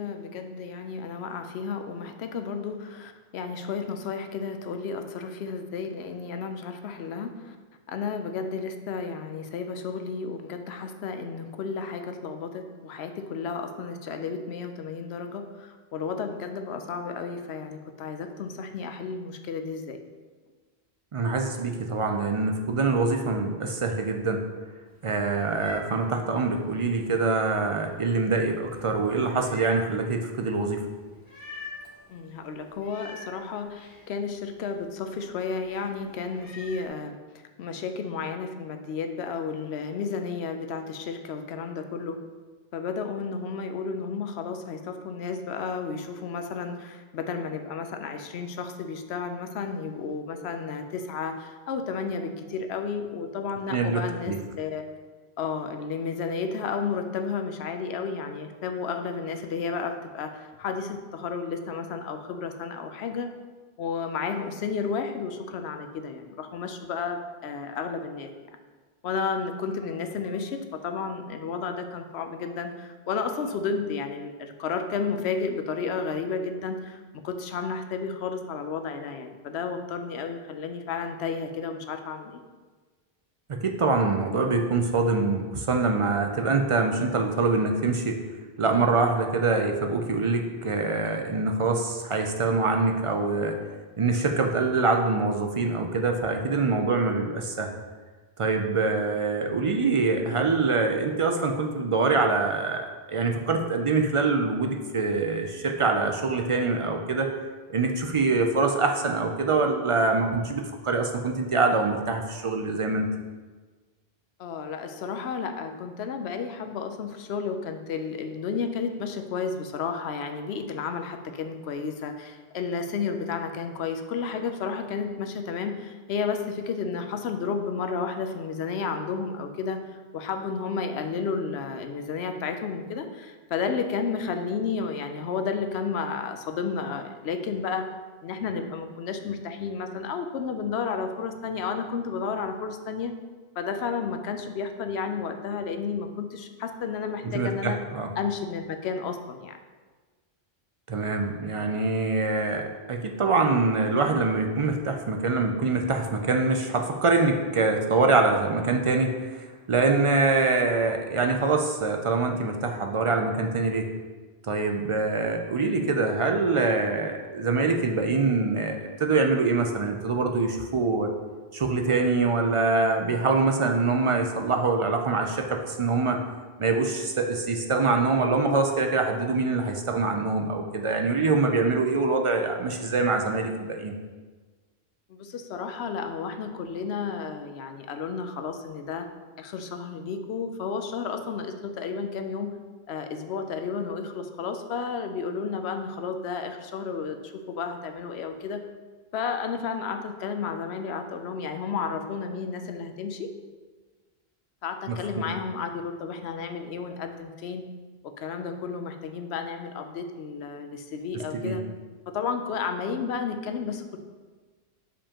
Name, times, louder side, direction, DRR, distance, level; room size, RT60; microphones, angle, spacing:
voice 1, 0.0-7.6 7.9-20.0 32.1-37.2 37.6-42.2 42.7-54.8 55.4-63.3 63.8-68.5 69.0-82.4 108.3-108.4 114.4-137.9 138.2-143.1 143.6-147.8 148.2-149.6 177.2-177.3 185.1-189.1 189.4-192.6 192.9-198.6 199.1-203.3 204.6-207.6 208.0-211.6 212.1-214.0, left 5 dB, 85° left, 7 dB, 0.8 m, -32 dB
voice 2, 21.1-24.4 25.0-30.9 53.7-54.4 83.5-88.2 88.6-93.6 94.0-97.7 98.4-107.3 107.7-113.1 147.3-148.1 150.9-163.9 164.5-171.1 171.5-176.2 176.6-183.9 204.9-205.2 211.3-211.6, right 3 dB, 55° right, 3 dB, 0.3 m, -24 dB
Meow, 24.9-36.9, left 2 dB, 65° left, 1.6 m, -48 dB
6.9 x 5.1 x 2.9 m, 1.4 s
omnidirectional pair, 1.1 m